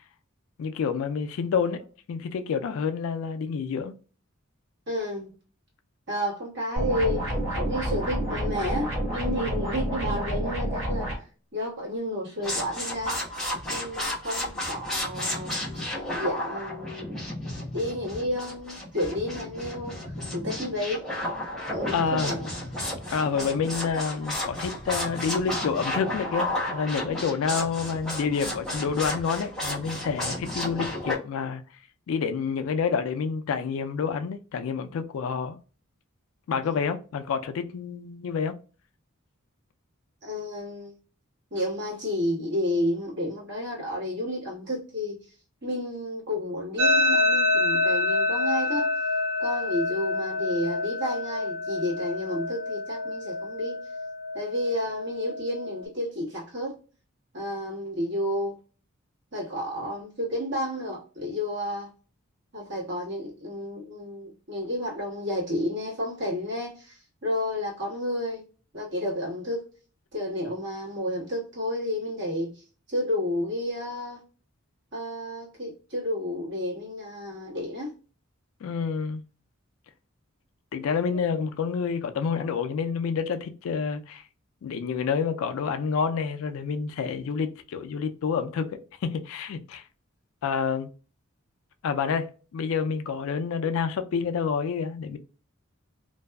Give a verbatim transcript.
Như kiểu mà mình sinh tồn ấy, mình thích cái kiểu đó hơn là là đi nghỉ dưỡng. Ừ. Ờ, con cái thì cũng đi siêu thị mạnh mẽ nhưng mà mục đích nào đấy, nhưng mà chắc là do có nhiều nỗi sợ quá thành ra không có dám đi những cái um, chuyến đi mà theo chúng ta đi về. À, à với với mình à, có thích à, đi du lịch chỗ ẩm thực này kia, là những cái chỗ nào mà địa điểm có đồ đồ ăn ngon ấy là mình sẽ thích đi du lịch kiểu mà đi đến những cái nơi đó để mình trải nghiệm đồ ăn ấy, trải nghiệm ẩm thực của họ. Bạn có vậy không? Bạn có sở thích như vậy không? Ờ, nếu mà chỉ để đến một nơi nào đó để du lịch ẩm thực thì mình cũng muốn đi, nhưng mà mình chỉ muốn trải nghiệm trong ngày thôi. Còn ví dụ mà để à, đi vài ngày chỉ để trải nghiệm ẩm thực thì chắc mình sẽ không đi, tại vì à, mình ưu tiên những cái tiêu chí khác hơn. À, ví dụ phải có sự cân bằng nữa, ví dụ à, phải có những ừm, ừm, những cái hoạt động giải trí nè, phong cảnh nè, rồi là con người và kết hợp với ẩm thực. Chứ nếu mà mỗi ẩm thực thôi thì mình thấy chưa đủ cái, à, à, cái chưa đủ để mình à, đến á. Ừm, Thực ra là mình là một con người có tâm hồn ăn uống cho nên mình rất là thích ờ, đến những cái nơi mà có đồ ăn ngon này, rồi để mình sẽ du lịch kiểu du lịch tour ẩm thực ấy. à, à bạn ơi, bây giờ mình có đơn đơn hàng Shopee người ta gọi kìa, để mình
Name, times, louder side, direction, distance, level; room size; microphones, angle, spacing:
voice 1, 0.6-1.8 2.1-3.9 21.9-22.3 23.1-31.6 32.1-35.6 36.5-38.6 78.6-79.2 80.7-84.2 84.6-89.8 90.4-90.9 91.8-92.3 92.5-95.2, left 6 dB, 70° left, 0.3 m, -28 dB
voice 2, 4.9-5.3 6.1-7.2 7.5-11.3 11.5-13.4 13.7-15.6 16.1-17.1 17.7-19.9 20.3-21.0 21.7-22.5 23.3-23.5 36.6-36.8 40.2-41.0 41.5-45.2 45.6-48.9 49.4-53.8 54.3-56.8 57.3-58.6 59.3-61.9 62.5-68.4 68.7-69.7 70.1-74.2 74.9-77.9, left 1 dB, 50° right, 1.3 m, -31 dB
sound 1, 6.8-11.1, right 1 dB, 25° right, 1.3 m, -29 dB
sound 2, 12.4-31.2, left 1 dB, ahead, 0.9 m, -33 dB
sound 3, 46.8-55.8, left 2 dB, 75° right, 0.4 m, -27 dB
2.6 x 2.3 x 2.2 m
head